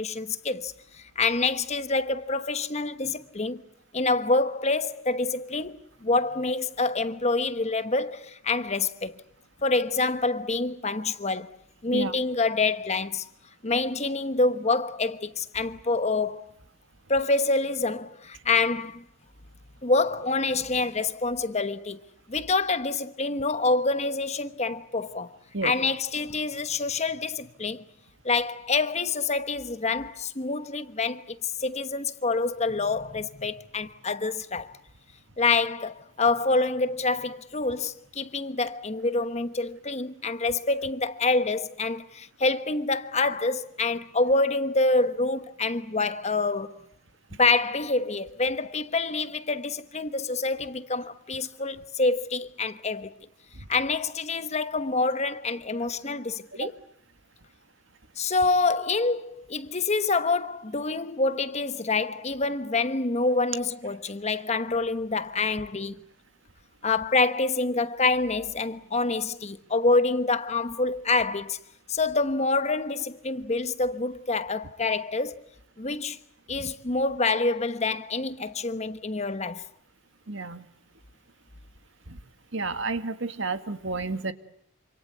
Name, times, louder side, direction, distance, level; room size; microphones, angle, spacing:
voice 1, 0.0-3.6 3.9-9.2 9.6-11.5 11.8-13.3 13.6-16.5 17.1-19.0 19.8-22.0 22.3-27.8 28.2-34.8 35.4-46.8 47.4-53.1 53.7-56.8 58.2-66.0 66.8-71.6 71.9-75.4 75.8-76.2 76.5-79.7, left 3 dB, 30° left, 1.1 m, -27 dB
voice 2, 80.3-80.6 82.5-84.3, right 3 dB, 60° right, 1.8 m, -30 dB
27.5 x 26.5 x 8.1 m
head